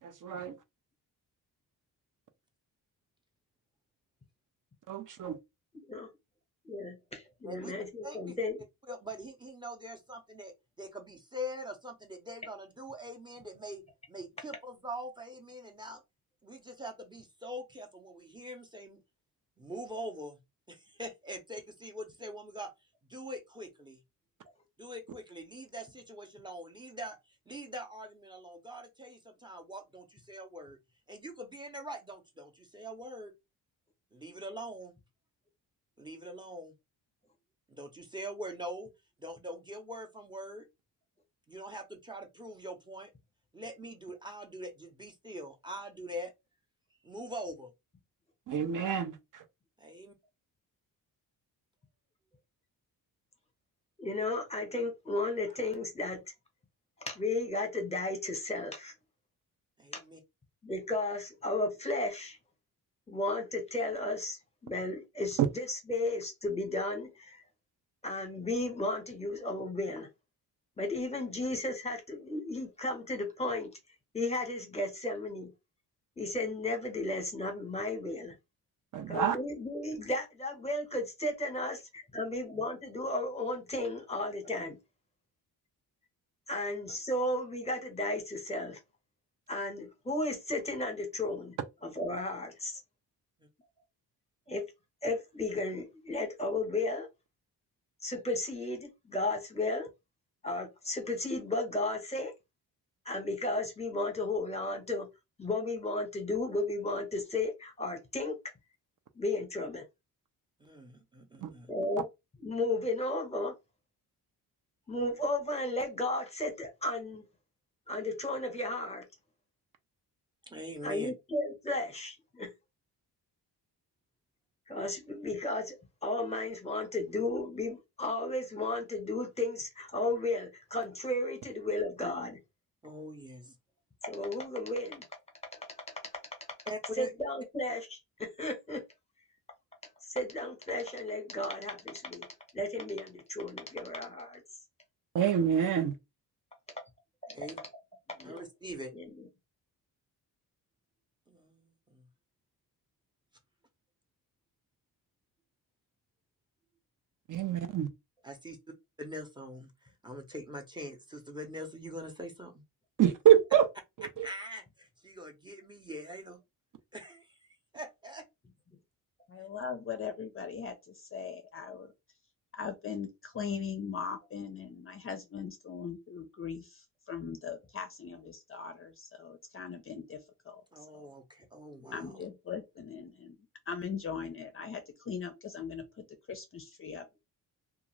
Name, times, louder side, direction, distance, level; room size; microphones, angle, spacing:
voice 1, 0.0-0.5 4.9-5.4 48.5-49.4 78.9-79.4 111.4-111.5 145.1-145.9 157.3-157.9 163.0-163.7, right 10 dB, 55° right, 0.5 m, -26 dB
voice 2, 6.6-8.6 54.0-56.2 57.0-58.9 60.6-62.4 63.1-67.4 68.0-70.1 70.8-73.7 74.1-75.5 76.2-78.4 79.1-84.8 86.5-88.8 89.5-91.5 91.8-92.8 94.5-94.6 95.0-97.1 98.0-99.9 100.4-102.3 103.0-105.1 105.4-108.4 109.1-109.8 111.7-112.1 112.4-113.5 114.9-117.2 117.9-119.0 120.8-122.5 124.7-132.4 134.0-135.1 137.0-138.8 140.1-142.3 142.5-144.4 148.1-148.4 148.9-149.3 181.8-182.2, left 2 dB, 15° left, 0.9 m, -34 dB
voice 3, 7.4-8.4 8.9-13.8 14.1-16.0 16.4-19.0 19.6-20.4 20.7-22.7 23.1-24.0 24.8-27.2 27.5-30.8 31.1-33.3 34.1-34.9 36.0-36.7 37.7-38.9 39.2-40.6 41.5-43.1 43.5-46.3 47.0-47.7 49.8-50.1 59.8-60.2 110.6-111.7 120.5-121.1 132.8-133.5 136.7-137.1 147.3-147.6 148.2-148.9 151.3-152.0 158.2-158.6 159.0-162.6 164.2-166.4 166.9-168.2 180.7-182.2, equal, 10° right, 0.7 m, -43 dB
voice 4, 169.3-171.9 172.5-180.2 180.5-180.6 180.9-181.1 181.9-183.4 183.7-187.0, left 6 dB, 35° left, 0.4 m, -40 dB
2.4 x 2.4 x 3.0 m
cardioid pair, 120°, 39 cm